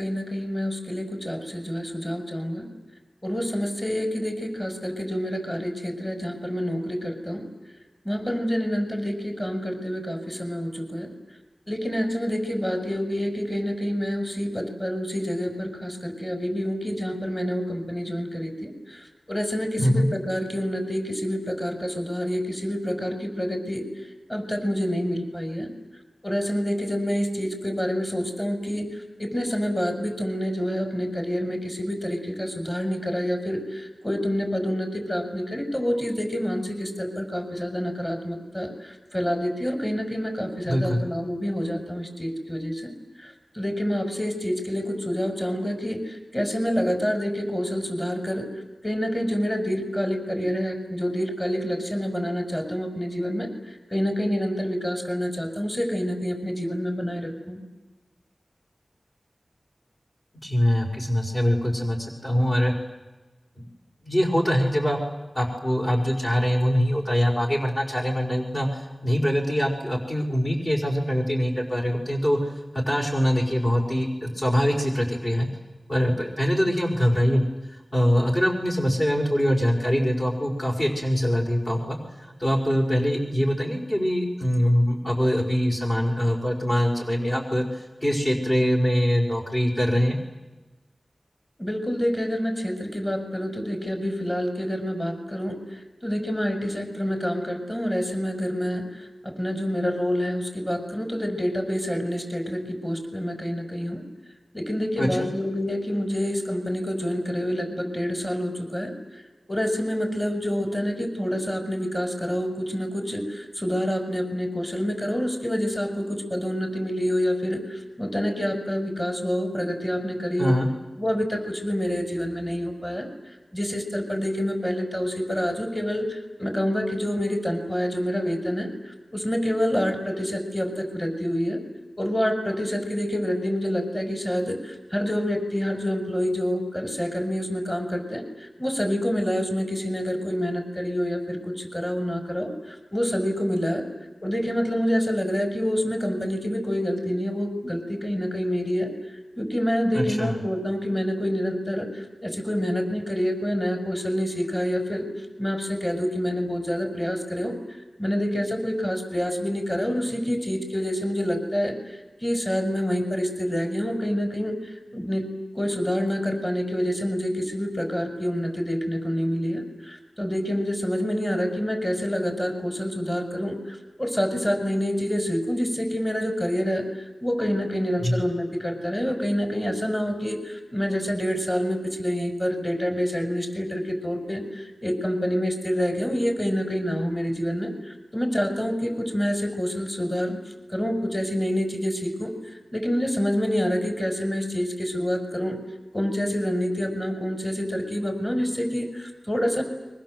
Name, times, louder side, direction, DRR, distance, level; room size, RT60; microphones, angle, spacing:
voice 1, 0.0-2.7 3.2-7.5 8.0-11.1 11.7-23.9 24.3-25.7 26.2-42.9 43.2-48.5 48.8-53.5 53.9-57.6 91.6-95.6 96.0-104.0 104.5-108.9 109.5-120.5 121.0-123.1 123.5-131.6 132.0-143.9 144.2-148.9 149.4-155.1 155.4-164.5 164.9-165.2 165.6-190.4 190.7-195.6 195.9-199.6, equal, 20° left, 5 dB, 5.9 m, -27 dB
voice 2, 19.8-20.1 40.6-41.0 60.4-62.7 64.0-65.0 65.3-72.4 72.7-75.5 75.9-77.5 77.9-82.0 82.4-87.6 88.0-90.2 105.0-105.1 120.4-120.7 149.9-150.4 178.0-178.2, equal, 45° left, 0 dB, 5.1 m, -23 dB
30.0 x 23.5 x 7.9 m, 1.2 s
wide cardioid pair, 45°, 0 cm